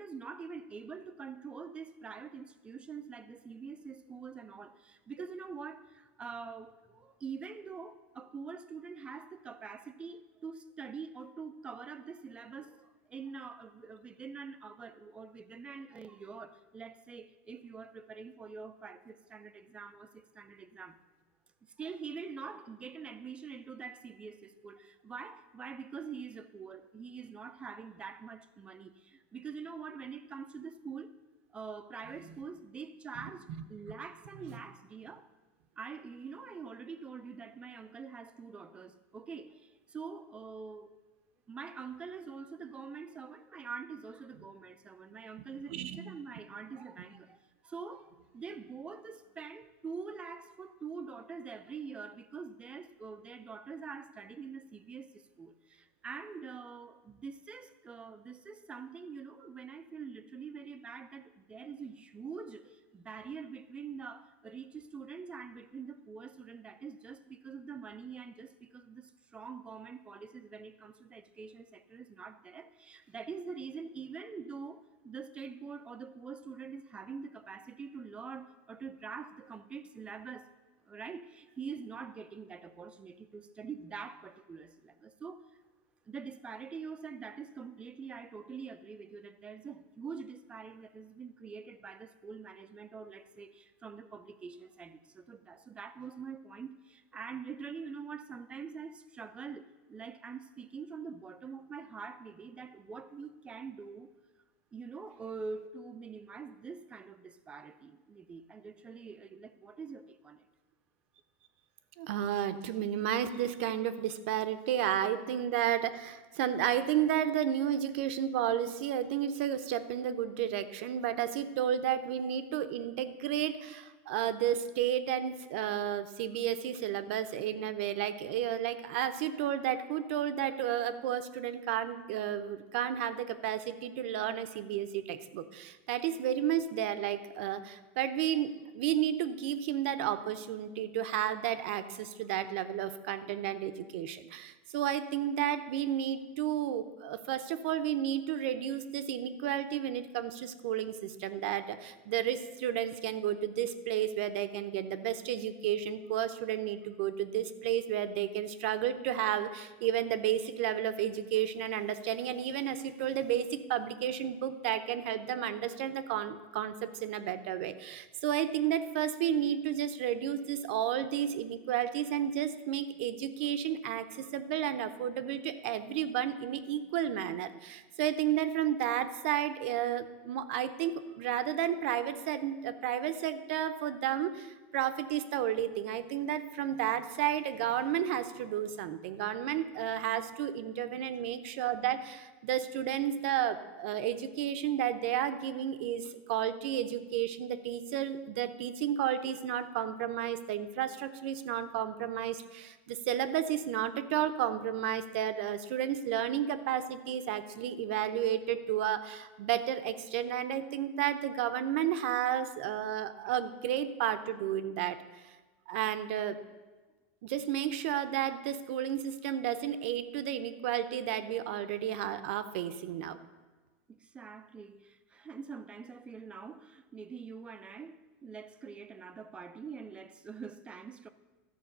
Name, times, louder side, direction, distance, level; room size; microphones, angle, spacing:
voice 1, 0.0-21.0 21.8-31.1 31.5-35.3 35.8-40.9 41.5-80.5 80.9-85.4 86.1-104.1 104.7-110.4 190.9-191.0 223.9-231.1, right 5 dB, 15° right, 0.5 m, -45 dB
voice 2, 112.0-215.0 215.2-215.3 215.7-216.4 217.2-223.2, right 11 dB, 70° right, 0.7 m, -32 dB
13.0 x 4.7 x 6.6 m
supercardioid pair, 140°, 7 cm